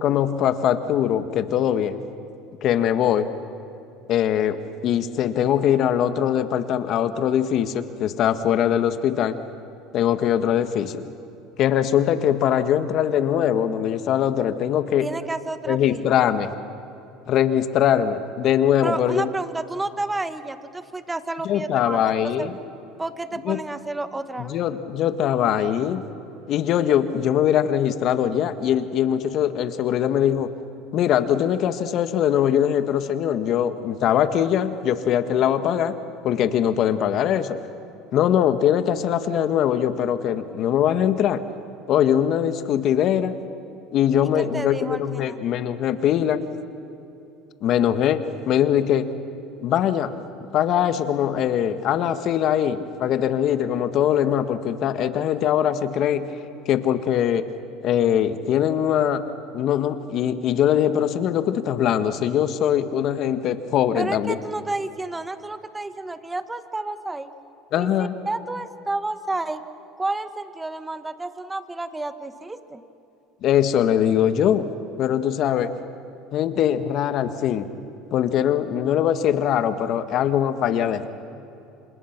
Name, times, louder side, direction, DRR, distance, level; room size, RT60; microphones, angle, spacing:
voice 1, 0.0-2.0 2.6-3.3 4.1-4.6 4.8-9.4 9.9-11.1 11.6-15.1 15.7-16.5 17.3-19.2 21.4-22.5 23.4-23.6 24.4-26.0 26.5-30.5 30.9-35.9 36.2-37.6 38.1-41.4 41.9-43.3 43.9-46.4 47.6-49.1 49.6-50.1 50.5-56.3 56.7-57.4 57.8-59.2 59.5-64.4 67.7-68.2 73.4-74.7 75.0-75.7 76.3-77.7 78.1-81.1, left 10 dB, 55° left, 10 dB, 1.6 m, -22 dB
voice 2, 15.0-16.1 18.8-22.1 22.4-22.5 23.0-24.6 44.4-45.4 63.9-67.3 67.7-69.6 70.0-72.8, right 2 dB, 15° right, 10 dB, 1.6 m, -31 dB
30.0 x 27.0 x 6.1 m, 2.8 s
supercardioid pair, 90°, 0 cm